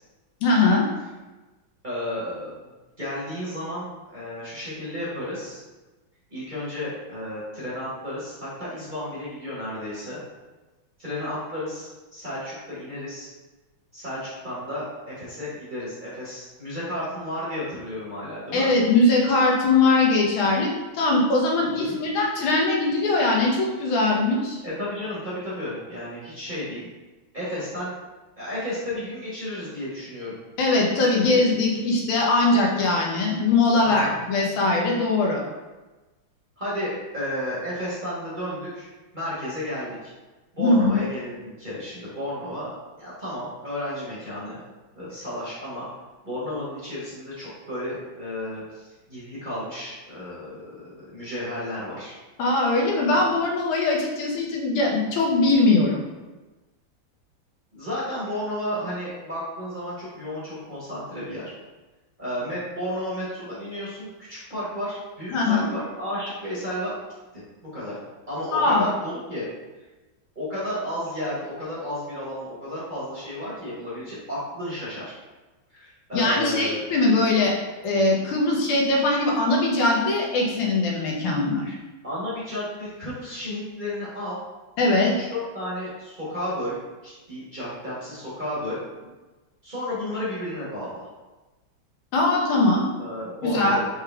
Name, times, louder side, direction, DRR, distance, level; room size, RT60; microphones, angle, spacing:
voice 1, 0.4-0.8 18.5-24.6 30.6-35.4 40.6-41.0 52.4-56.0 65.3-65.7 68.5-68.9 76.1-77.5 77.8-81.8 84.8-85.1 92.1-92.8 93.4-93.8, left 2 dB, 85° left, -1 dB, 1.7 m, -21 dB
voice 2, 1.8-2.7 3.0-5.6 6.3-10.2 11.0-13.3 13.9-18.7 21.8-22.0 24.6-26.9 27.3-27.9 28.4-30.4 33.8-34.1 36.6-38.9 39.1-40.0 40.5-42.7 43.0-44.6 45.0-45.8 46.2-48.8 49.1-52.1 57.7-61.5 62.2-66.9 67.7-68.0 68.3-69.4 70.3-75.2 75.7-76.8 82.0-84.4 85.2-86.8 87.0-88.8 89.6-91.1 93.0-93.9, left 1 dB, 30° right, -9 dB, 1.2 m, -32 dB
4.7 x 3.3 x 3.4 m, 1.2 s
omnidirectional pair, 2.2 m